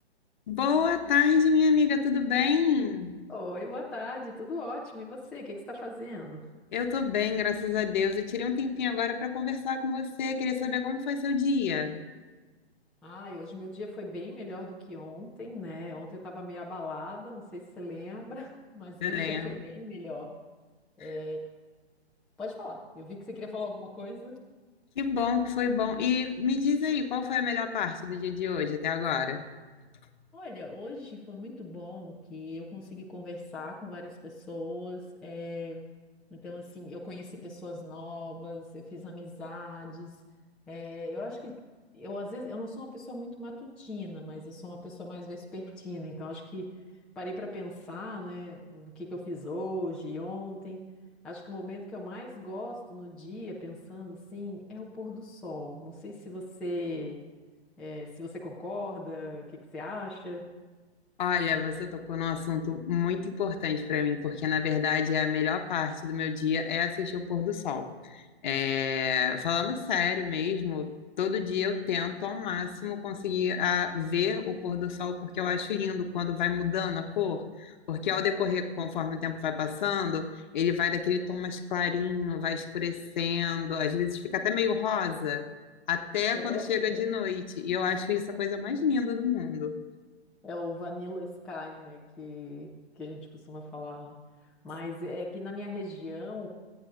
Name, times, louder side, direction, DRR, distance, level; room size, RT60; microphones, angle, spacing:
voice 1, 0.5-3.2 6.7-12.0 19.0-19.6 25.0-29.4 61.2-70.9 71.2-85.5 85.9-89.8, left 6 dB, 45° left, 6 dB, 1.2 m, -28 dB
voice 2, 3.3-6.4 13.0-20.3 21.0-21.4 22.4-24.3 30.3-35.8 36.3-40.1 40.7-41.5 41.9-46.7 47.2-50.8 51.2-57.2 57.8-60.4 86.3-87.0 90.4-94.2 94.4-96.5, left 2 dB, 5° left, -5 dB, 0.5 m, -39 dB
25.5 x 9.2 x 2.6 m, 1.3 s
figure-of-eight pair, 130°, 33 cm